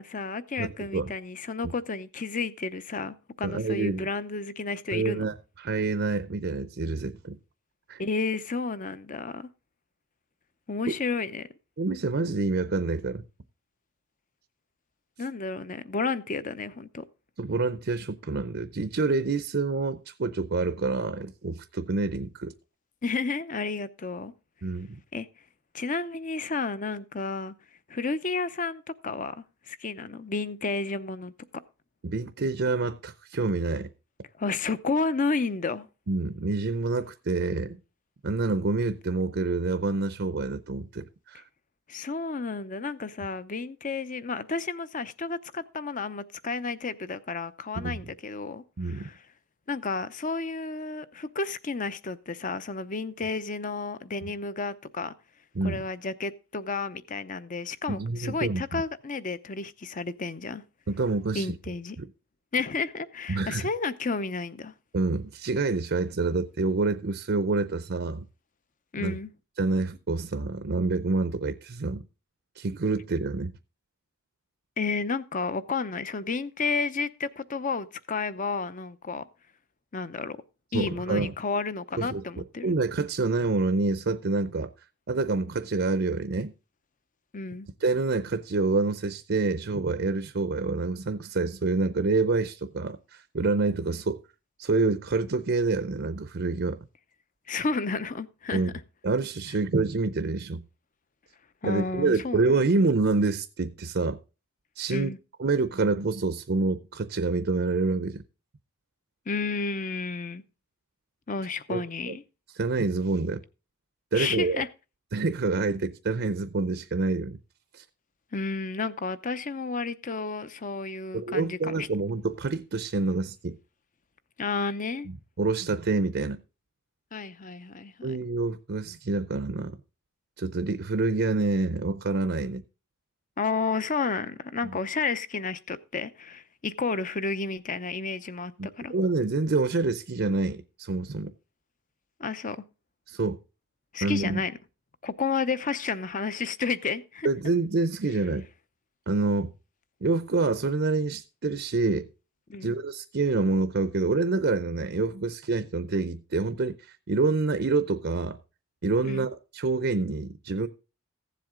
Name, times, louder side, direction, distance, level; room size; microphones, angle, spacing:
voice 1, 0.0-5.2 8.0-9.5 10.7-11.5 15.2-17.0 23.0-24.3 25.1-25.3 25.7-27.5 27.9-31.3 34.4-35.9 41.9-49.2 49.7-55.1 55.6-60.6 61.3-62.0 62.5-64.7 68.9-69.3 74.8-79.2 79.9-80.4 80.7-82.7 87.3-87.7 97.5-98.6 101.6-102.7 104.9-105.2 109.3-110.4 111.3-112.2 114.1-114.7 118.3-121.9 124.4-125.1 127.1-128.2 133.4-138.9 142.2-142.6 143.9-144.5 145.0-147.3 152.5-152.7 159.0-159.3, left 4 dB, 35° left, 0.7 m, -31 dB
voice 2, 0.6-1.1 1.6-1.7 3.4-4.1 4.9-7.4 7.9-8.0 11.8-13.2 17.4-22.5 24.6-25.0 32.0-33.9 36.1-37.8 38.2-41.4 47.8-48.0 48.8-49.1 54.2-54.3 55.5-55.8 57.9-58.8 60.9-61.6 62.0-62.1 63.3-63.7 64.9-68.2 69.0-69.2 69.6-72.0 72.6-73.5 80.7-81.3 82.0-82.2 82.6-84.7 85.1-86.5 87.8-94.2 94.6-96.8 98.5-98.7 99.0-100.6 101.6-104.2 104.8-105.1 105.4-108.2 111.7-111.8 112.1-112.2 112.5-113.4 114.1-114.6 115.1-117.4 117.7-117.8 121.1-123.6 125.4-126.4 128.0-129.8 130.4-132.6 134.6-134.8 138.6-141.3 143.1-143.4 144.0-144.4 147.2-148.4 149.1-149.5 150.0-152.0 152.6-158.4 158.8-160.7, right 3 dB, 50° right, 0.6 m, -27 dB
15.5 x 7.6 x 3.7 m
head